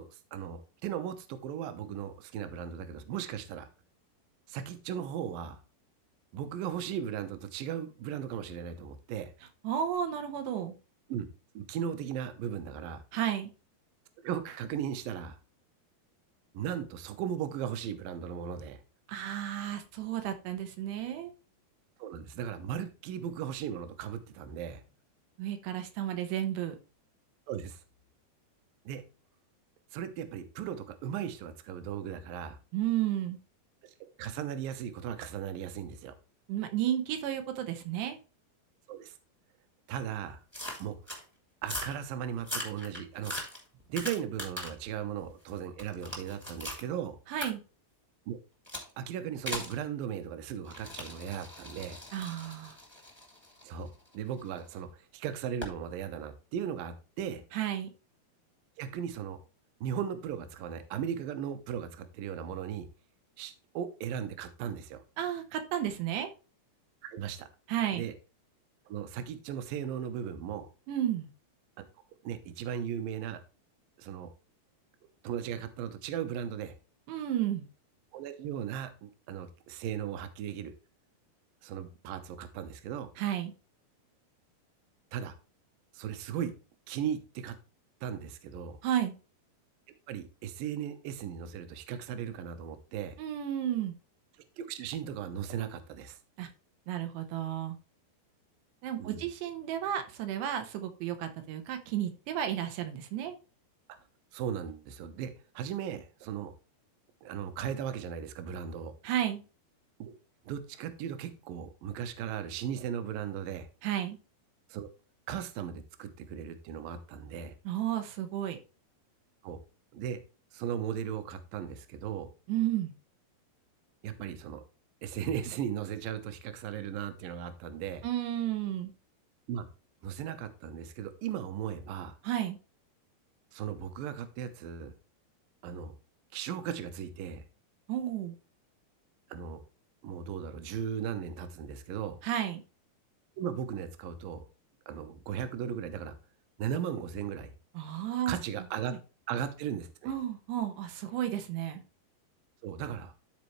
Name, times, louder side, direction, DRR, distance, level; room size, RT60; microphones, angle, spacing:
voice 1, 0.0-3.7 4.5-5.6 6.3-9.3 11.1-11.3 11.5-13.0 14.2-15.4 16.5-18.8 22.0-24.8 27.5-27.8 28.9-29.0 29.9-32.6 34.2-36.1 38.9-39.1 39.9-40.4 40.8-40.9 41.6-43.3 43.9-47.2 48.3-48.4 49.0-52.0 53.6-57.4 58.8-59.4 59.8-62.9 63.4-65.0 67.0-67.5 67.9-68.1 68.9-70.7 71.8-71.9 72.2-73.4 74.0-74.3 75.2-76.8 78.1-80.7 81.6-83.1 85.1-85.4 85.9-86.5 86.9-87.6 88.0-88.8 90.1-93.2 94.6-96.2 99.0-99.3 104.3-106.5 107.2-108.9 110.0-110.1 110.5-113.7 114.7-114.9 115.3-117.6 119.4-119.6 119.9-120.2 120.5-122.3 124.0-124.6 125.0-128.0 129.5-129.7 130.0-132.2 133.5-134.9 135.6-136.0 136.3-137.4 139.3-139.6 140.0-142.2 143.4-144.5 144.9-146.1 146.6-147.5 148.3-148.9 149.3-150.1 152.6-153.1, right 9 dB, 75° right, 9 dB, 2.2 m, -37 dB
voice 2, 9.6-10.8 13.1-13.5 19.1-21.3 25.4-26.8 32.7-33.4 36.5-38.2 47.3-47.6 52.1-52.8 57.5-57.9 65.2-66.3 67.7-68.1 70.9-71.3 77.1-77.7 83.2-83.5 88.8-89.1 93.2-93.9 96.4-96.5 96.9-97.8 98.8-103.4 109.0-109.4 113.8-114.2 117.7-118.6 122.5-122.9 128.0-128.9 132.2-132.6 137.9-138.3 142.2-142.6 147.7-148.3 150.1-151.8, right 11 dB, 90° right, 7 dB, 3.1 m, -32 dB
sound 1, 40.5-41.2 41.6-42.0 42.4-44.9 45.3-46.8 47.4-47.5 48.7-48.9 49.5-49.8 50.6-54.6 55.6-55.8, left 1 dB, 10° right, 0.5 m, -40 dB
12.0 x 4.3 x 3.1 m, 0.34 s
omnidirectional pair, 4.8 m